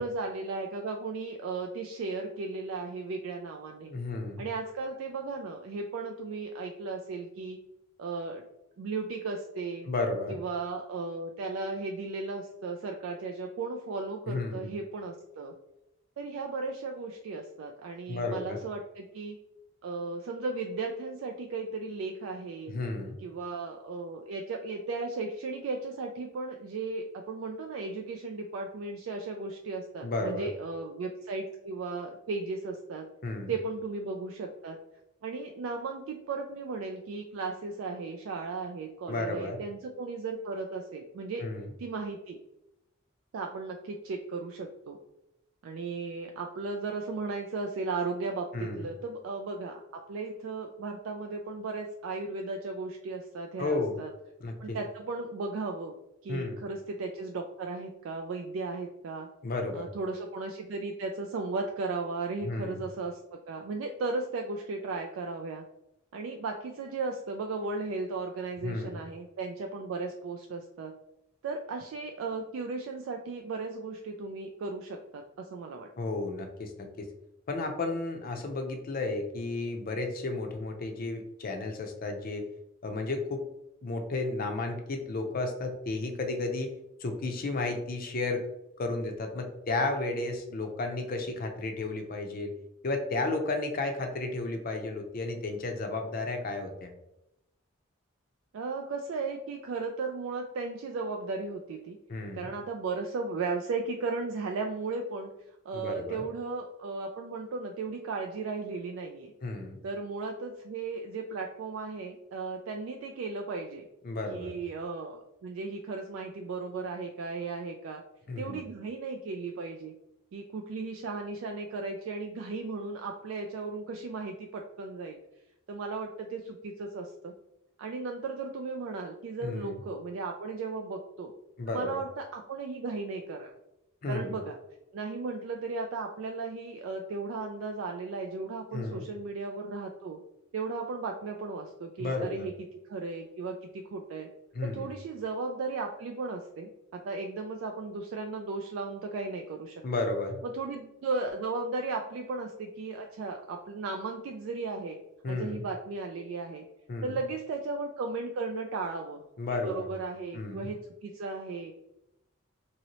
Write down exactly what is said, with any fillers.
झालेलं आहे का, का कोणी अ, ते शेअर केलेलं आहे वेगळ्या नावाने. आणि हं. आजकाल ते बघा ना, हे पण तुम्ही ऐकलं असेल, की अ, ब्लू टिक असते बरोबर. किंवा अ, त्याला हे दिलेलं असतं सरकारच्या ह्याच्या कोण फॉलो करतं हे हं. पण असतं. तर ह्या बऱ्याचशा गोष्टी असतात आणि मला असं बरोबर. वाटतं, की अ, समजा विद्यार्थ्यांसाठी काहीतरी लेख आहे हं. किंवा अ, याच्या त्या शैक्षणिक याच्यासाठी पण जे आपण म्हणतो ना, एज्युकेशन डिपार्टमेंटच्या अशा गोष्टी असतात. म्हणजे बरोबर. अ, वेबसाईट्स किंवा पेजेस असतात. ते हं. पण तुम्ही बघू शकतात. आणि नामांकित परत मी म्हणेल, की क्लासेस आहे, शाळा आहेत, कॉलेज आहे, बरोबर. त्यांचं कोणी जर करत असेल म्हणजे ती हं. माहिती, तर आपण नक्कीच चेक करू शकतो. आणि आपलं जर असं म्हणायचं असेल आरोग्याबाबतीतलं, तर हं. अ, बघा आपल्या इथं भारतामध्ये पण बऱ्याच आयुर्वेदाच्या गोष्टी असतात, ह्या हो, असतात. पण नक्की. त्याचं पण बघावं, की हं. खरंच ते त्याचेच डॉक्टर आहेत का? वैद्य आहेत का? अ, बरोबर. थोडंसं कोणाशी तरी त्याचा संवाद करावा. अरे, हे खरंच हं. असं असतं का? म्हणजे तरच त्या गोष्टी ट्राय कराव्या. आणि बाकीचं जे असतं बघा वर्ल्ड हेल्थ ऑर्गनायझेशन हं. आहे, त्यांच्या पण बऱ्याच पोस्ट असतात. तर असे अ, क्युरेशनसाठी बऱ्याच गोष्टी तुम्ही करू शकतात, असं मला वाटतं. हो, नक्कीच, नक्कीच. पण आपण असं बघितलंय, की बरेचसे मोठे-मोठे जे चॅनल्स असतात, जे अ, म्हणजे खूप मोठे नामांकित लोकं असतात, तेही कधी-कधी चुकीची माहिती शेअर करून देतात. मग त्यावेळेस लोकांनी कशी खात्री ठेवली पाहिजे किंवा त्या लोकांनी काय खात्री ठेवली पाहिजेल होती आणि त्यांच्या जबाबदाऱ्या काय होत्या? अ, कसं आहे, की खरं तर मुळात त्यांची जबाबदारी होती ती. कारण हं. आता बरचसं व्यावसायिकीकरण झाल्यामुळे पण अ, बरोबर. तेवढं अ, आपण म्हणतो ना, तेवढी काळजी राहिलेली नाहीये. हं. तर मुळातच हे जे प्लॅटफॉर्म आहे अ, त्यांनी ते केलं पाहिजे, बरोबर. की अ, म्हणजे ही खरंच माहिती बरोबर आहे का? हे आहे का? तेवढी हं. घाई नाही केली पाहिजे, की कुठलीही शहानिशा नाही करायची आणि घाई म्हणून आपल्या याच्यावरून कशी माहिती पटकन जाईल. तर मला वाटतं ते चुकीचंच असतं. आणि नंतर जर तुम्ही म्हणाल, की जर हं. लोकं म्हणजे आपण जेव्हा बघतो, तर मला बरोबर. वाटतं आपणही घाई नाही करावी. कारण हं. बघा, नाही म्हटलं तरी आता आपल्यालाही अ, तेवढा अंदाज आलेला आहे. जेवढा आपण हं. सोशल मीडियावर राहतो, तेवढं आपण बातम्या पण वाचतो, की अरे, हे बरोबर. किती खरं आहे किंवा किती खोटं आहे. तर हं. थोडीशी जबाबदारी आपली पण असते. आता एकदमच आपण दुसऱ्यांना दोष लावून तर काही नाही करू शकत. बरोबर. मग थोडी ज जबाबदारी आपली पण असते, की अच्छा आपलं नामांकित जरी आहे, आज ही हं. बातमी आलेली आहे, तर हं. लगेच त्याच्यावर कमेंट करणं टाळावं. हे बरोबर. बरोबर आहे किंवा हे हं. चुकीचं आहे.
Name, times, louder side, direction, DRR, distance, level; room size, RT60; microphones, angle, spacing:
voice 1, 0.0-3.9 4.4-7.6 8.0-8.4 8.8-9.9 10.3-15.5 16.2-19.4 19.8-22.7 23.2-33.1 33.5-34.8 35.2-41.4 41.8-42.4 43.3-45.0 45.6-54.1 54.6-55.9 56.2-59.3 59.7-65.6 66.1-70.9 71.4-75.9 98.5-102.0 102.3-105.3 105.7-109.3 109.8-113.9 114.3-118.0 118.4-119.9 120.3-125.2 125.7-127.3 127.8-131.3 131.7-133.5 134.1-134.5 134.9-140.2 140.5-142.5 142.8-144.3 144.6-149.8 150.5-155.0 155.3-156.6 157.0-159.2 159.5-161.7, right 3 dB, 75° right, 3 dB, 0.3 m, -36 dB
voice 2, 3.9-4.4 9.9-10.4 14.3-14.7 18.1-18.6 22.7-23.2 30.0-30.5 33.2-33.5 39.1-39.6 41.4-41.7 48.5-48.9 53.6-54.0 54.4-54.8 56.3-56.6 59.4-59.9 62.4-62.8 68.6-69.0 76.0-77.1 77.5-82.5 82.8-83.4 83.8-86.7 87.0-88.4 88.8-92.5 92.8-96.9 102.1-102.5 105.7-106.2 109.4-109.8 114.0-114.6 118.3-118.6 129.4-129.8 131.6-132.0 134.0-134.3 138.7-139.1 142.0-142.5 144.5-144.9 149.8-150.4 155.2-155.6 156.9-157.1 159.4-159.9 160.3-160.7, left 2 dB, 45° left, 5 dB, 0.5 m, -33 dB
2.9 x 2.8 x 2.9 m, 0.86 s
head